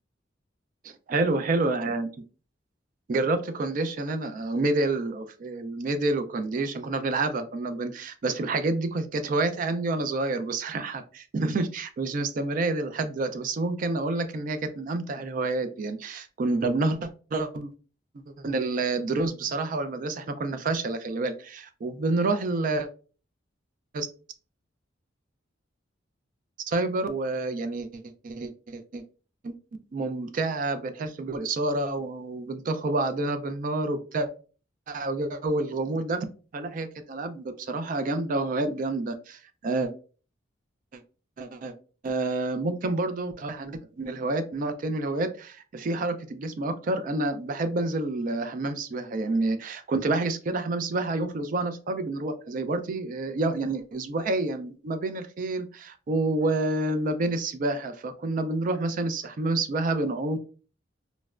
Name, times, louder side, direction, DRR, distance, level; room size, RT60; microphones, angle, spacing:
voice 1, 0.8-2.1 3.1-17.7 18.4-22.9 23.9-24.1 26.7-29.0 29.4-29.5 29.9-34.3 34.9-36.3 36.5-39.9 41.4-41.7 42.0-60.4, right 2 dB, 45° right, 9 dB, 0.3 m, -28 dB
3.9 x 2.1 x 2.3 m, 0.38 s
head